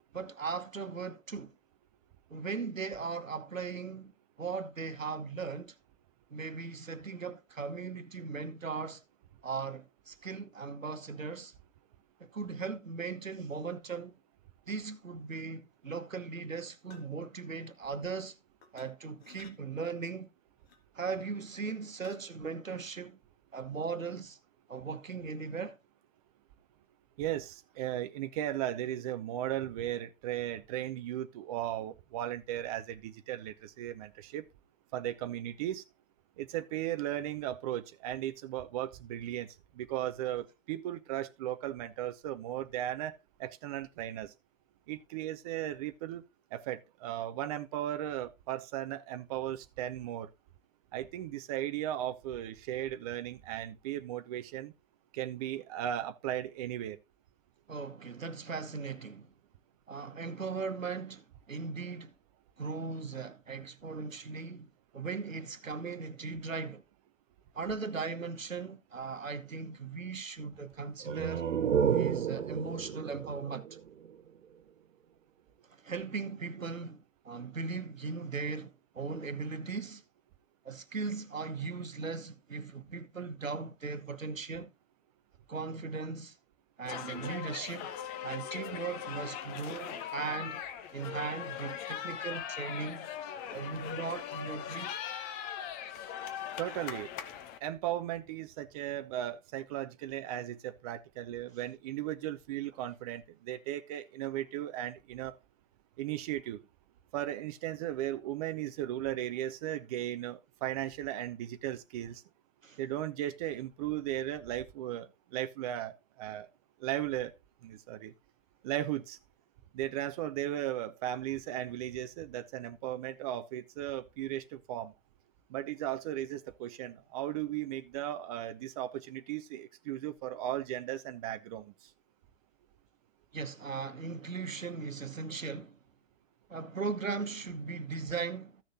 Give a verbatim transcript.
but afterward too. When they are applying what they have learned, maybe setting up community mentors or skill ambassadors, could help maintain momentum. These could be local leaders who motivate others uh, to keep learning. Have you seen such mentorship uh, models uh, working anywhere? Yes, uh, in Kerala, there is a model where tra- trained youth uh, volunteer as a digital literacy mentorship for their communities. It's a peer learning approach and it works brilliant because uh, people trust local mentors uh, more than uh, external trainers. It creates a ripple effect. Uh, one empower uh, person empowers ten more. I think this idea of uh, shared learning and peer motivation can be uh, applied anywhere. Okay, that's fascinating. Uh, empowerment indeed grows uh, exponentially when it's community driven. Another dimension uh, I think we should uh, consider is uh, emotional empowerment, helping people um, believe in their own abilities. Uh, skills are useless if people doubt their potential. Confidence and leadership and teamwork must go hand in hand with technical training. Uh, would not you agree? Totally. Empowerment is such a uh, psychologically as it's a practically when individual feel confident, they take a innovative and you know initiative. For instance, uh, where women is rural areas uh, gain uh, financial and digital skills, they don't just uh, improve their life uh, life uh, uh, live sorry livelihoods. They transform their uh, families and villages. That's an empowerment of its uh, purest form, but it also raises the question: how do we make the uh, these opportunities exclusive for all genders and backgrounds? Yes, uh, inclusion is essential. Uh, programs should be designed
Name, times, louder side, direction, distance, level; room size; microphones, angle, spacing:
voice 1, 0.1-1.5 2.3-4.1 4.4-5.8 6.3-9.0 9.4-11.5 12.2-14.2 14.7-18.4 18.7-20.3 20.9-23.2 23.5-24.4 24.7-25.8 57.7-59.3 59.9-62.1 62.6-66.8 67.5-71.5 71.9-73.8 75.7-80.0 80.6-84.7 85.5-86.4 86.8-87.9 88.2-90.6 90.9-93.1 93.5-94.9 112.6-112.8 133.3-135.8 136.5-138.6, right 4 dB, 85° right, 1.1 m, -38 dB
sound 1, 16.9-17.2 18.6-18.9 19.2-19.5 20.6-20.8 22.0-22.2, left 5 dB, 50° left, 2.0 m, -55 dB
voice 2, 27.2-34.4 34.9-35.8 36.4-39.5 39.7-44.3 44.9-46.2 46.5-50.3 50.9-54.7 55.1-57.0 96.6-97.1 97.6-105.4 106.0-106.6 107.1-112.2 112.8-116.5 116.8-117.3 117.6-118.1 118.6-119.2 119.7-124.9 125.5-131.9, right 12 dB, 30° right, 0.6 m, -36 dB
sound 2, 71.0-74.6, right 8 dB, 70° right, 0.9 m, -32 dB
sound 3, 86.9-97.6, left 9 dB, 25° left, 0.8 m, -40 dB
14.5 x 6.4 x 2.6 m
figure-of-eight pair, 120°, 38 cm